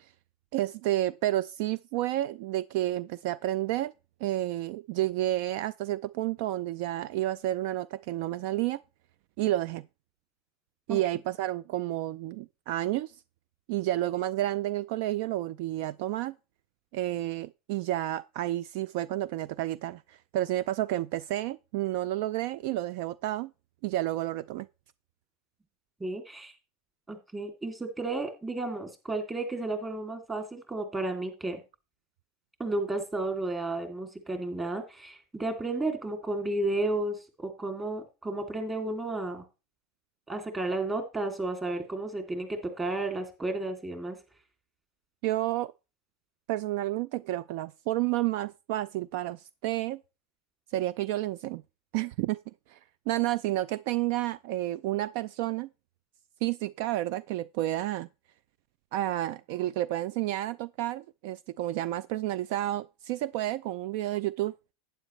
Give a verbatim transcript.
Este, pero sí fue de que empecé a aprender, eh, llegué hasta cierto punto donde ya iba a ser una nota que no me salía y lo dejé. Y ahí Ok. pasaron como años y ya luego más grande en el colegio lo volví a tomar, eh, y ya ahí sí fue cuando aprendí a tocar guitarra. Pero sí me pasó que empecé, no lo logré y lo dejé botado y ya luego lo retomé. Sí. Ok. ¿Y usted cree, digamos, cuál cree que sea la forma más fácil como para mí que nunca he estado rodeada de música ni nada, de aprender como con videos o cómo, cómo aprende uno a, a sacar las notas o a saber cómo se tienen que tocar las cuerdas y demás? Yo personalmente creo que la forma más fácil para usted sería que yo le enseñe. No, no, sino que tenga eh, una persona física, ¿verdad? Que le pueda, ah, el que le pueda enseñar a tocar, este, como ya más personalizado. Sí se puede con un video de YouTube,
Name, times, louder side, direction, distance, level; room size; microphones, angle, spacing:
voice 1, 0.5-3.9 4.2-8.8 9.4-9.9 10.9-13.1 13.7-16.3 16.9-23.5 23.8-24.7 45.2-45.7 46.5-50.0 50.7-51.6 51.9-52.4 52.7-52.8 53.1-55.7 56.4-58.1 58.9-64.5, right 15 dB, 65° right, 0.4 m, -30 dB
voice 2, 26.0-26.5 27.1-31.6 32.6-39.4 40.3-44.2, right 2 dB, 15° right, 2.9 m, -32 dB
11.5 x 9.1 x 3.2 m
supercardioid pair, 130°, 0 cm